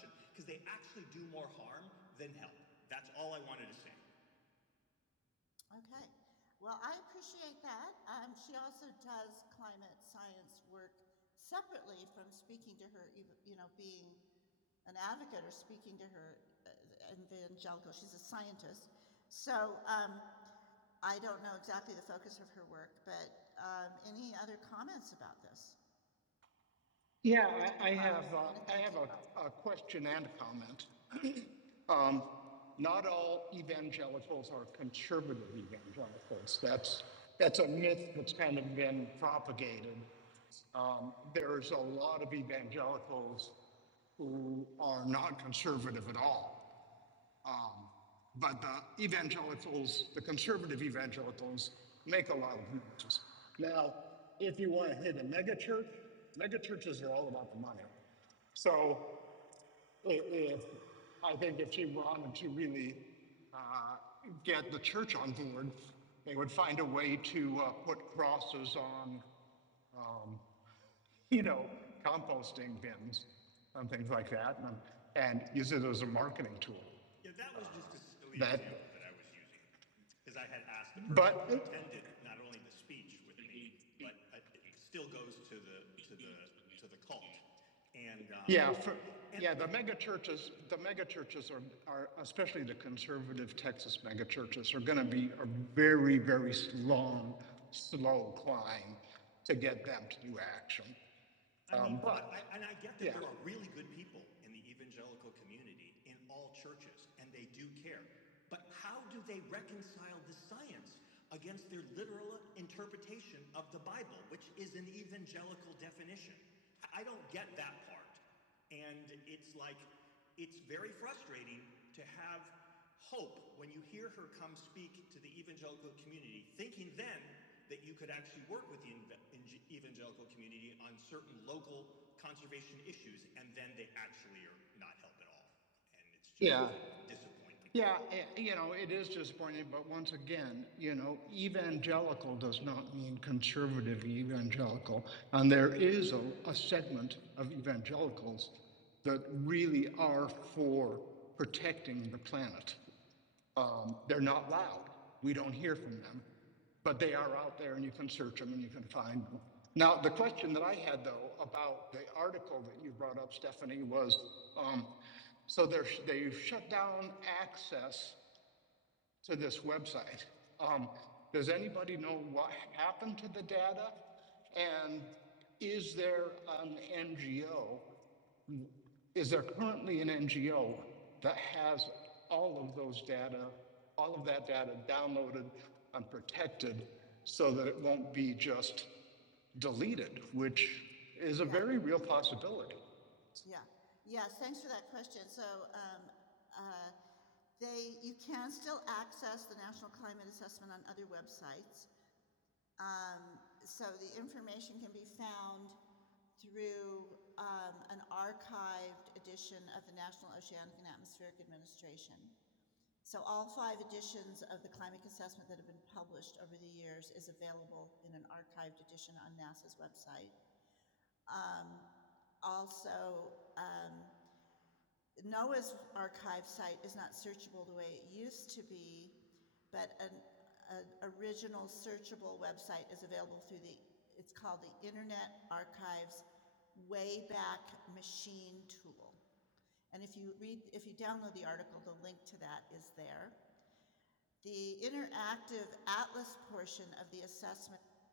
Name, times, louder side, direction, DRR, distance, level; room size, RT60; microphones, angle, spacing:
voice 1, 0.0-2.6 2.8-4.0 77.2-79.7 80.2-83.7 84.0-86.5 86.8-88.6 89.3-89.7 101.7-108.1 108.5-116.4 116.7-118.1 118.7-122.5 123.0-127.3 127.7-131.9 132.2-135.5 135.9-136.4 137.1-137.7, left 2 dB, 40° left, 7 dB, 1.4 m, -53 dB
voice 2, 5.7-6.1 6.6-10.9 11.4-14.2 14.9-16.4 16.7-20.3 21.0-25.7 27.9-28.1 28.5-28.8 29.1-29.2 31.4-31.5 191.4-191.6 193.4-193.7 194.0-196.1 196.5-197.0 197.6-201.9 202.8-205.7 206.4-212.3 213.1-220.3 221.3-221.8 222.4-224.1 225.2-229.1 229.7-230.2 230.6-233.8 234.1-236.2 236.7-239.2 239.9-243.3 244.4-247.8, left 4 dB, 80° left, 13 dB, 0.7 m, -47 dB
voice 3, 27.2-29.1 29.4-30.8 31.1-31.5 31.9-32.2 32.8-40.1 40.5-43.5 44.2-46.5 47.4-47.9 48.3-51.7 52.1-53.9 54.4-55.9 56.3-57.9 58.6-59.0 60.0-63.0 63.5-65.9 66.3-69.2 69.9-70.4 71.3-71.7 72.0-73.2 73.7-74.8 75.1-76.9 78.3-78.6 81.0-81.6 83.4-83.7 84.0-84.1 86.2-86.3 86.7-86.8 88.5-89.0 89.4-99.2 99.5-100.9 101.7-102.2 103.0-103.2 136.4-136.8 137.7-147.1 147.4-148.5 149.0-151.0 151.4-152.8 153.6-154.8 155.2-156.2 156.8-159.4 159.8-164.2 164.6-168.1 169.2-170.3 170.6-170.9 171.3-173.9 174.5-175.1 175.6-177.8 178.5-178.7 179.1-180.8 181.2-181.9 182.3-183.6 184.0-185.7 185.9-186.8 187.3-188.9 189.5-190.8 191.2-192.8, right 4 dB, 60° right, 11 dB, 0.6 m, -37 dB
22.0 x 20.5 x 9.2 m, 2.4 s
head